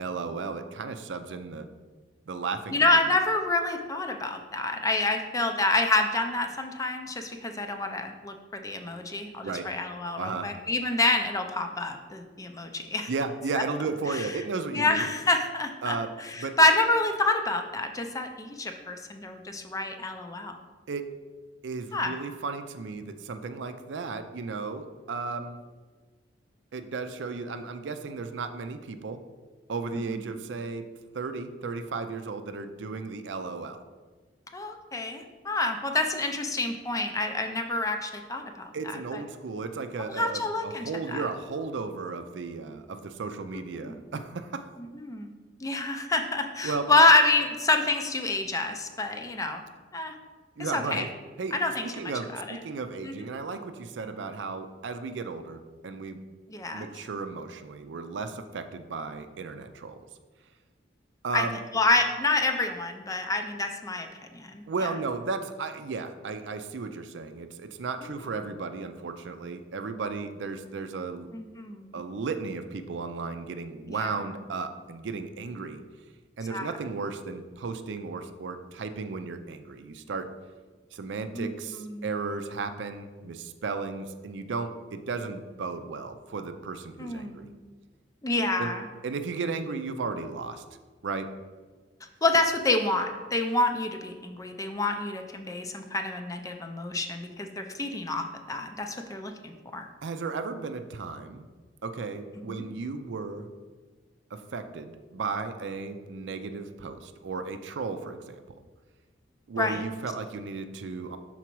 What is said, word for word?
LOL, it kinda subs in the the laughing You know, I emoji. never really thought about that. I I feel that I have done that sometimes just because I don't wanna look for the emoji. I'll just Right. write LOL real quick. Uh-huh. Even then, it'll pop up, the the emoji. Yeah, yeah, So it'll do it for you. It knows what you Yeah. mean. Uh, but But I never really thought about that. Does that age a person to just write LOL? It is Huh. really funny to me that something like that, you know, um, it does show you I'm I'm guessing there's not many people over the age of, say, thirty, thirty-five years old that are doing the LOL. Oh, okay. Ah, well, that's an interesting point. I I never actually thought about It's an that, but old school, it's like a I'll have to a a look into hold you're a that. holdover of the, uh of the social media. Mhm. Yeah. Well, Well I mean, some things do age us, but, you know, eh, it's Yeah, right. okay. I Hey, don't think too speaking much of about it. speaking of aging, and I Mhm. like what you said about how as we get older and we Yeah. mature emotionally, we're less affected by internet trolls. I thi Um well, I not everyone, but I mean, that's my opinion. Well, Yeah. no, that's I yeah, I I see what you're saying. It's it's not true for everybody, unfortunately. Everybody there's there's a Mhm. a litany of people online getting wound Yeah. up and getting angry, and there's nothing Exactly. worse than posting or s or typing when you're angry. You start semantics, Mhm. errors happen, misspellings, and you don't it doesn't bode well for the person who's angry. Mm. And Yeah. and if you get angry, you've already lost, right? Well, that's what they want. They want you to be angry. They want you to convey some kind of a negative emotion because they're feeding off of that. That's what they're looking for. Has there ever been a time, okay, when Mhm. you were affected by a negative post or a troll, for example, where you Right. felt like you needed to, um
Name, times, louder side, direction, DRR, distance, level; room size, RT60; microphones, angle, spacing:
voice 1, 0.0-1.7 2.3-3.0 9.4-9.7 10.2-10.5 13.1-15.1 15.8-16.6 20.9-21.1 21.6-25.6 26.7-29.2 29.7-33.8 38.7-44.7 46.6-46.9 50.6-51.1 51.4-56.2 56.7-60.0 61.2-61.6 64.7-71.3 71.9-75.8 76.4-80.3 80.9-87.5 88.6-88.8 89.0-90.6 91.0-91.3 100.0-101.5 101.8-103.5 104.3-108.4 109.5-111.2, right 4 dB, 85° right, 9 dB, 0.4 m, -34 dB
voice 2, 2.7-13.1 13.6-13.7 14.1-14.3 14.7-20.6 21.9-22.1 29.9-30.4 34.5-39.2 40.1-41.2 43.8-43.9 44.8-45.3 45.6-49.6 49.9-50.2 50.7-51.1 51.5-52.6 53.0-53.2 56.5-56.9 61.3-61.4 61.7-64.6 68.0-68.1 71.3-72.0 73.9-74.1 76.5-76.7 81.3-82.1 87.0-87.5 88.2-88.8 92.2-99.9 102.5-102.6 109.6-109.8, left 2 dB, 20° left, 5 dB, 0.5 m, -27 dB
5.9 x 4.0 x 4.5 m, 1.4 s
head